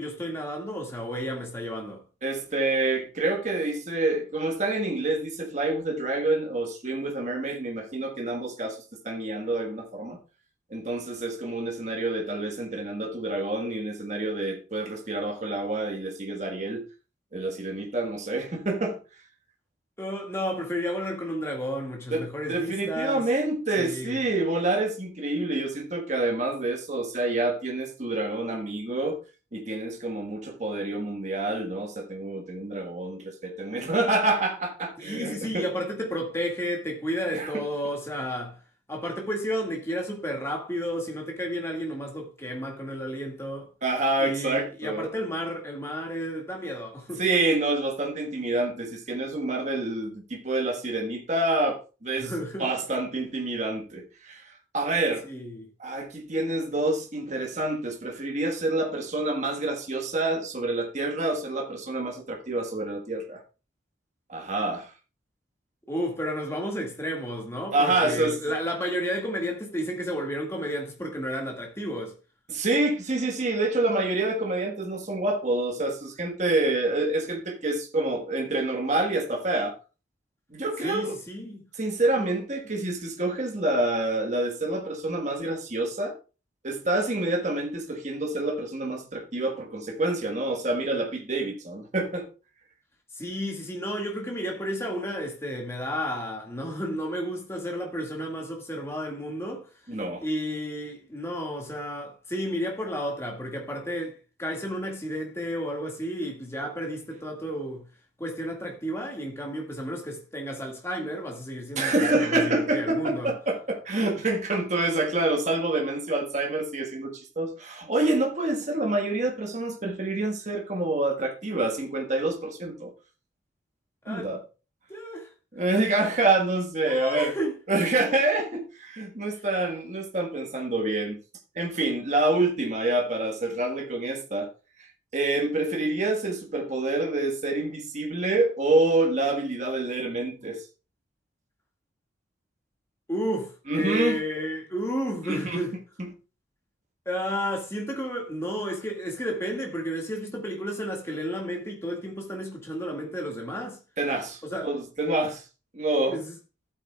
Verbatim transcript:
¿Yo estoy nadando, o sea, o ella me está llevando? Este, creo que dice, como están en inglés, dice fly with a dragon o swim with a mermaid. Me imagino que en ambos casos te están guiando de alguna forma. Entonces es como un escenario de tal vez entrenando a tu dragón y un escenario de puedes respirar bajo el agua y le sigues a Ariel, la sirenita, no sé. uh, no, preferiría volar con un dragón, muchas de mejores definitivamente, sí. sí, volar es increíble. Yo siento que además de eso, o sea, ya tienes tu dragón amigo y tienes como mucho poderío mundial, ¿no? O sea, tengo, tengo un dragón, respétenme. Sí, sí, sí, y aparte te protege, te cuida de todo, o sea, aparte puedes ir a donde quieras súper rápido, si no te cae bien alguien nomás lo quema con el aliento. Ajá, y, exacto. Y aparte el mar, el mar eh, da miedo. Sí, no, es bastante intimidante, si es que no es un mar del tipo de la sirenita, es bastante intimidante. A ver, sí. Aquí tienes dos interesantes. ¿Preferirías ser la persona más graciosa sobre la Tierra o ser la persona más atractiva sobre la Tierra? Ajá. Uf, pero nos vamos a extremos, ¿no? Ajá, eso es... la, la mayoría de comediantes te dicen que se volvieron comediantes porque no eran atractivos. Sí, sí, sí, sí. De hecho, la mayoría de comediantes no son guapos. O sea, es gente, es gente que es como entre normal y hasta fea. Yo creo, sí, sí. sinceramente, que si es que escoges la, la de ser la persona más graciosa, estás inmediatamente escogiendo ser la persona más atractiva por consecuencia, ¿no? O sea, mira la Pete Davidson. Sí, sí, sí, no, yo creo que me iría por esa una, este, me da, no, no me gusta ser la persona más observada del mundo. No. Y, no, o sea, sí, me iría por la otra, porque aparte caes en un accidente o algo así y pues ya perdiste toda tu... cuestión atractiva, y en cambio, pues a menos que tengas Alzheimer, vas a seguir siendo la persona más divertida del mundo. Me encantó esa, claro, salvo demencia o Alzheimer, sigue siendo chistoso. Oye, no puede ser, la mayoría de personas preferirían ser como atractivas, cincuenta y dos por ciento. Ah. Ajá, no sé, a ver. No están, no están pensando bien. En fin, la última ya para cerrarle con esta. Eh, ¿Preferirías el superpoder de ser invisible o la habilidad de leer mentes? Uf, uh-huh. eh, uf. uh, siento que... No, es que, es que depende, porque no sé si has visto películas en las que leen la mente y todo el tiempo están escuchando la mente de los demás. Tenaz, o sea, tenaz. No. Es,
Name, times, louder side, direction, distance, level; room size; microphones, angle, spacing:
voice 1, 0.0-2.0 20.0-23.2 23.8-24.2 35.0-38.6 38.9-43.7 44.2-47.2 52.2-52.7 55.3-55.7 65.9-72.1 80.8-81.7 82.2-82.3 93.1-99.7 100.2-107.8 108.2-113.3 124.0-124.3 124.9-125.3 126.8-127.5 143.1-145.7 147.1-153.8 154.5-154.7 156.1-156.3, equal, 15° left, 1.9 m, -32 dB
voice 2, 2.2-8.8 9.0-10.2 10.7-16.8 17.3-19.0 22.1-29.2 29.5-35.7 37.3-37.6 43.8-45.1 47.2-52.3 52.6-55.2 55.8-63.4 64.3-64.9 67.7-68.4 72.5-79.7 80.5-81.2 81.7-86.2 86.6-92.3 99.9-100.2 111.7-122.9 124.1-124.4 125.5-127.3 127.7-131.2 131.5-134.5 134.8-140.6 143.7-144.2 145.2-145.6 146.0-146.1 154.0-155.4 155.7-156.2, right 2 dB, 40° right, 1.5 m, -27 dB
14.5 x 8.5 x 2.4 m
head